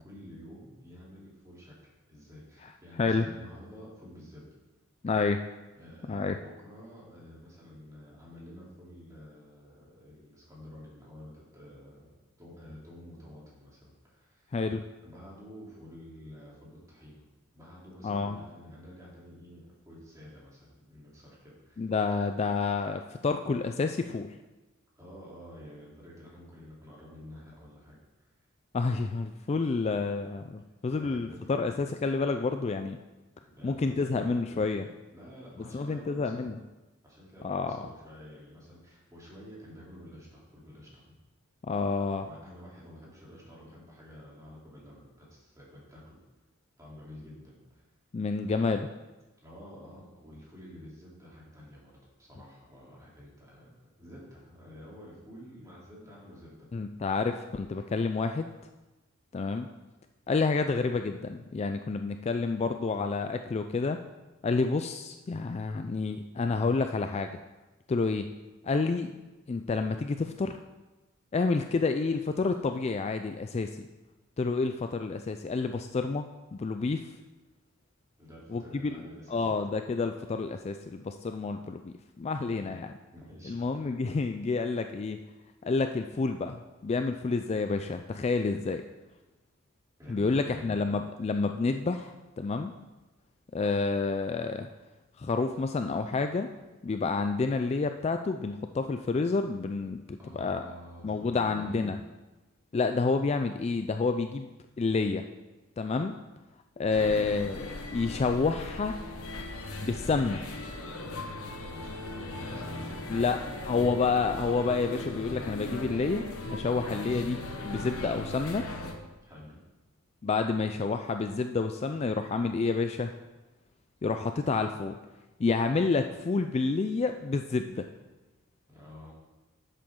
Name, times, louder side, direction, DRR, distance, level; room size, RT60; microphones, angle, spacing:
voice 1, 0.0-1.8 2.1-4.5 5.7-12.0 12.4-14.6 15.0-17.2 17.5-21.9 24.9-28.0 30.1-30.3 30.9-31.8 33.4-36.5 37.0-41.0 42.2-46.2 46.8-47.8 49.4-53.7 54.0-56.7 57.7-57.8 78.2-79.6 82.6-82.8 83.1-83.6 90.0-90.7 100.2-102.0 111.2-113.7 119.2-119.6 128.7-129.1, equal, 15° right, -6 dB, 3.3 m, -49 dB
voice 2, 5.0-5.4 6.1-6.4 14.5-14.8 18.0-18.4 21.8-24.3 28.7-33.0 33.6-34.9 35.7-36.5 37.4-37.8 41.6-42.3 48.1-48.9 56.7-58.5 59.3-59.7 60.3-64.0 64.4-67.4 67.9-68.3 68.6-69.1 69.5-70.6 71.3-73.9 74.4-76.3 76.5-77.0 78.5-78.9 79.3-82.9 83.5-85.2 85.6-86.6 86.8-88.8 90.1-92.7 93.5-94.7 95.2-96.5 96.8-100.7 101.0-102.0 102.7-104.5 104.8-105.2 105.8-106.2 106.8-109.0 109.8-110.4 113.1-113.4 113.7-116.3 116.5-118.6 120.2-123.1 124.0-125.0 125.4-127.9, left 4 dB, 30° left, 7 dB, 0.3 m, -29 dB
Westminster - Busker in station, 106.9-118.9, left 2 dB, 90° left, 1.2 m, -38 dB
11.0 x 7.7 x 3.7 m, 1.1 s
head